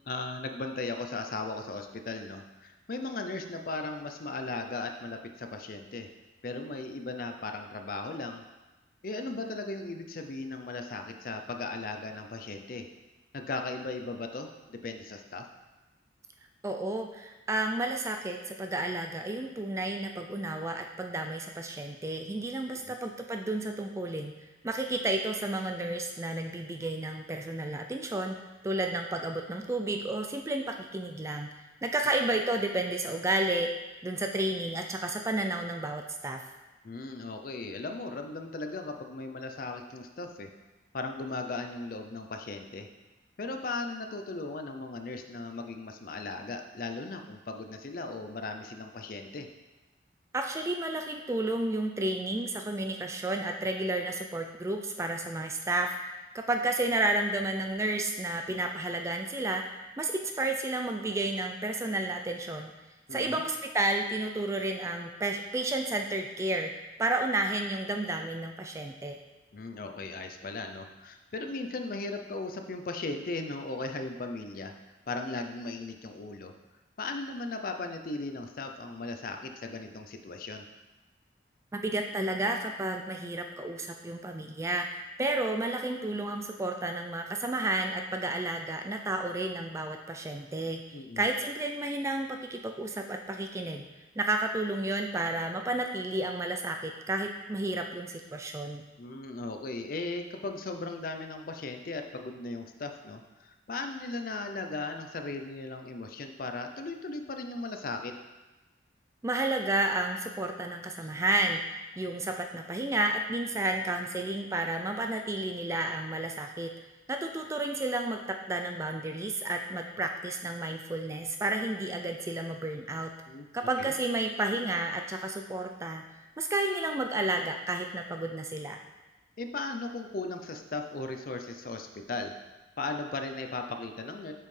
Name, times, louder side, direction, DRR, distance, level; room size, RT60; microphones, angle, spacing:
voice 1, 0.1-6.1 6.4-8.4 9.0-12.9 13.3-15.5 22.7-23.0 36.8-40.5 40.9-42.9 43.4-49.5 63.1-63.4 69.5-74.7 75.1-76.5 77.0-80.6 90.9-91.2 99.0-108.1 123.3-123.9 129.4-132.3 132.8-134.3, left 3 dB, 50° left, 6 dB, 0.5 m, -37 dB
voice 2, 16.6-24.3 24.6-28.4 28.6-31.5 31.8-33.7 34.0-36.4 50.3-56.0 56.3-59.6 60.0-62.7 63.1-69.2 81.7-93.8 94.2-98.8 109.2-111.6 112.0-116.7 117.1-118.2 118.5-123.1 123.5-126.0 126.4-128.8, right 2 dB, 15° right, 4 dB, 0.3 m, -31 dB
6.6 x 5.5 x 3.2 m, 1.1 s
head